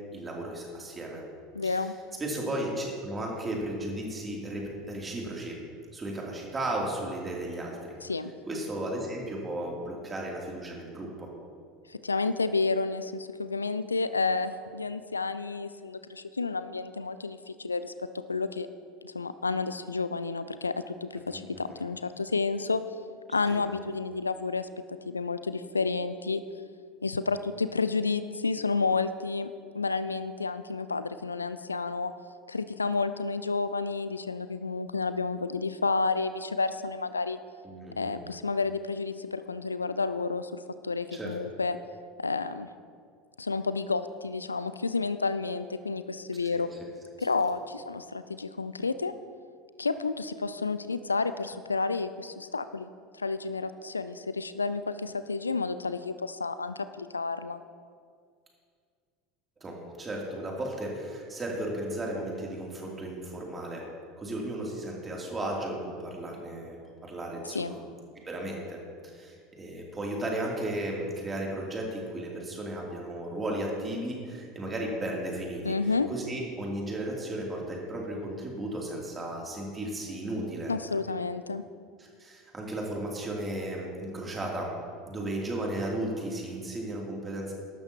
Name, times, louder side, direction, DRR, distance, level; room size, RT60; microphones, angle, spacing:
voice 1, 0.1-1.2 1.6-1.8 2.2-5.6 5.9-7.8 8.5-11.3 21.3-21.4 23.5-23.6 37.6-38.2 41.1-41.3 46.5-46.6 59.6-63.8 64.2-66.8 67.0-67.8 68.2-68.8 69.0-75.7 76.1-80.7 82.0-84.7 85.0-87.5, right 1 dB, 20° right, -2 dB, 2.8 m, -35 dB
voice 2, 1.5-1.9 8.0-8.3 11.9-18.7 19.0-22.8 23.3-24.7 25.1-26.4 27.0-32.1 32.5-37.4 38.0-41.8 42.2-42.7 43.4-46.7 47.2-49.1 49.8-57.6 67.4-67.7 75.6-76.1 80.7-81.6, left 4 dB, 80° left, 13 dB, 0.4 m, -30 dB
15.0 x 12.5 x 2.9 m, 2.1 s
figure-of-eight pair, 75°, 0 cm